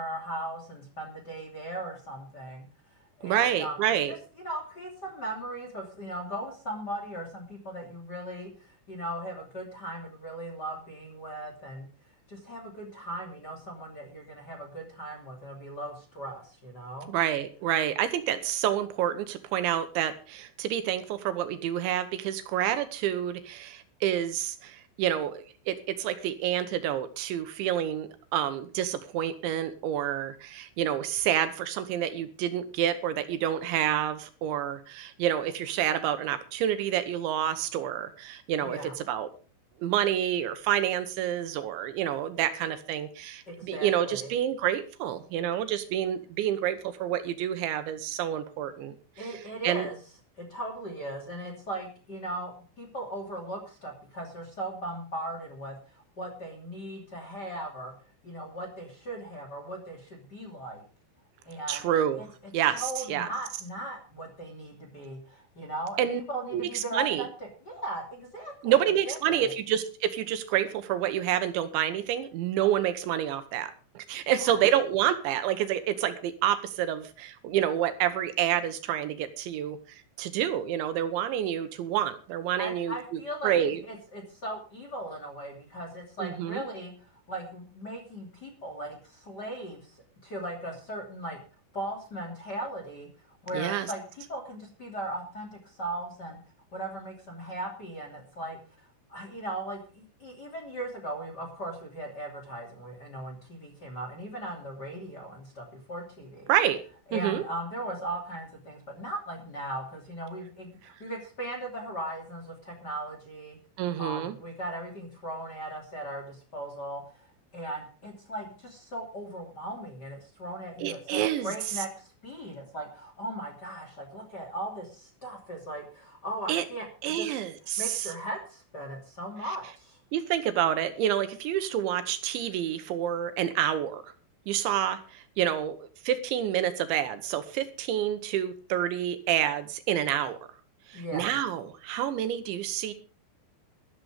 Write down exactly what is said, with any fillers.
our house and spend the day there or something. And Right, um, just, right. you know, create some memories with, you know, go with somebody or some people that you really, you know, have a good time and really love being with, and just have a good time. You know, someone that you're going to have a good time with. It'll be low stress, you know? Right, right. I think that's so important to point out that to be thankful for what we do have, because gratitude is, you know, it, it's like the antidote to feeling um, disappointment, or, you know, sad for something that you didn't get or that you don't have, or, you know, if you're sad about an opportunity that you lost, or, you know, if Yeah, it's about money or finances, or, you know, that kind of thing. Be- You know, just exactly. being grateful, you know, just being being grateful for what you do have is so important. It, it And is. It totally is. And it's like, you know, people overlook stuff because they're so bombarded with what they need to have, or, you know, what they should have or what they should be like. And true. it's, it's Yes, so not, yes. not what they need to be, you know, and And people need to be makes their money. authentic. Yeah, exactly, Nobody makes money if exactly. you just if you're just grateful for what you have and don't buy anything. No one makes money off that. And so they Right. don't want that. Like, it's it's like the opposite of, you know, what every ad is trying to get to you to do. You know, they're wanting you to want. They're wanting I, you I to feel like it's crave. it's it's so evil in a way because it's like Mhm. really like making people like slaves to like a certain like false mentality where it's Yes. like people can just be their authentic selves and whatever makes them happy, and it's like uh, you know like e- even years ago we of course we've had advertising, we, you know, when T V came out, and even on the radio and stuff before T V, Right. and Mhm. um, there was all kinds of things, but not like now, because you know we've we've expanded the horizons with technology. Um, Mhm. we got everything thrown at us at our disposal, and it's like just so overwhelming, and it's thrown at you It at such is. breakneck speed. It's like, oh my gosh, like look at all this stuff. Is like, oh, I It can't. It just makes your is. head spin. It's so much. You think about it, you know, like if you used to watch T V for an hour, you saw, you know, fifteen minutes of ads. So fifteen to thirty ads in an hour. Yeah. Now, how many do you see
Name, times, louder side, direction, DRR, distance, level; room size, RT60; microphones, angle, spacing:
voice 1, 0.0-2.7 3.2-11.9 12.3-17.1 38.6-39.0 43.5-44.3 49.2-50.0 50.4-55.7 56.2-57.9 58.2-60.8 61.5-61.9 62.2-69.5 74.3-74.6 82.6-83.5 83.9-86.9 87.3-91.4 91.7-93.1 93.4-94.0 94.3-96.4 96.7-106.5 107.1-113.6 114.0-117.3 117.5-127.3 127.8-130.0 140.9-141.3, right 1 dB, 30° left, 2 dB, 2.5 m, -38 dB
voice 2, 3.2-4.1 17.1-38.8 39.1-39.3 39.8-49.3 49.6-49.9 61.7-62.2 62.5-63.3 66.0-66.2 66.5-67.2 68.6-83.8 86.2-86.6 93.5-93.9 106.5-106.8 107.1-107.4 113.8-114.3 120.8-121.5 126.5-126.6 127.0-128.1 130.1-134.0 134.5-140.4 140.9-142.9, right 11 dB, 80° right, 11 dB, 3.4 m, -28 dB
12.5 x 12.5 x 5.0 m, 0.38 s
omnidirectional pair, 5.4 m